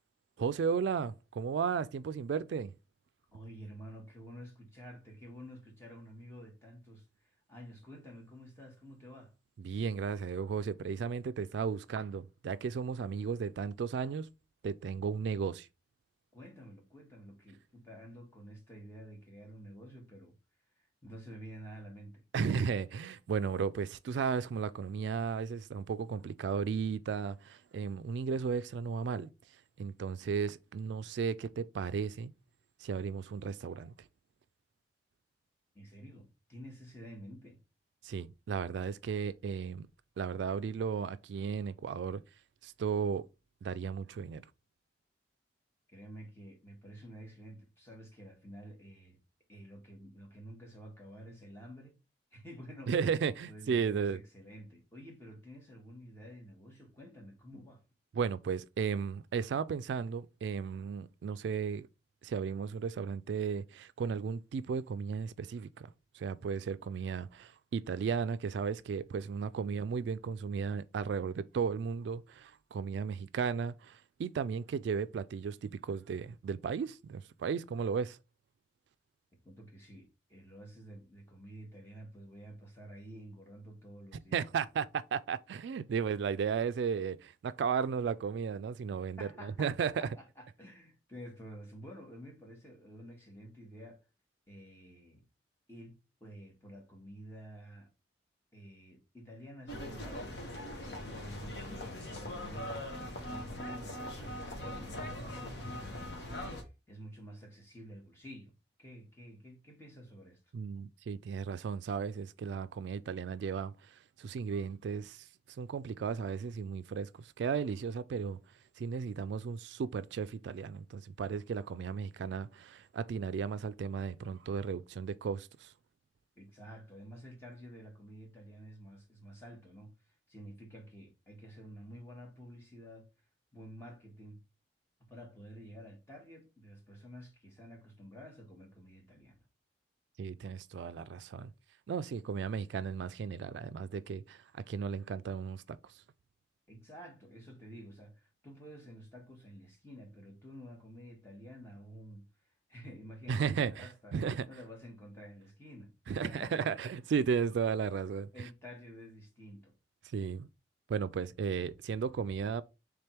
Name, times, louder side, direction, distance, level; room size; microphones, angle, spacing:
voice 1, 0.4-2.7 9.6-14.3 14.6-15.7 22.3-29.3 29.8-32.3 32.8-33.9 38.0-39.9 40.2-42.2 42.6-43.2 43.6-44.4 52.9-54.2 58.1-61.9 62.2-65.9 66.1-78.2 84.3-89.9 110.5-115.3 115.6-118.4 118.8-125.7 140.2-141.5 141.9-145.8 153.3-154.5 156.1-158.5 160.1-160.5 160.9-162.6, right 6 dB, 75° right, 0.3 m, -35 dB
voice 2, 3.3-9.3 16.3-20.3 20.8-22.2 35.7-37.6 45.9-49.2 49.5-52.0 52.3-52.9 53.4-57.8 79.4-84.7 89.2-94.0 94.5-95.2 95.7-97.9 98.5-100.4 100.9-108.5 108.8-110.4 126.3-133.1 133.5-134.4 135.1-139.4 146.7-152.3 152.7-154.2 154.5-156.7 158.3-159.7, equal, 15° left, 1.4 m, -50 dB
sound 1, 99.7-106.6, left 1 dB, 65° left, 1.1 m, -41 dB
3.5 x 3.4 x 4.4 m
head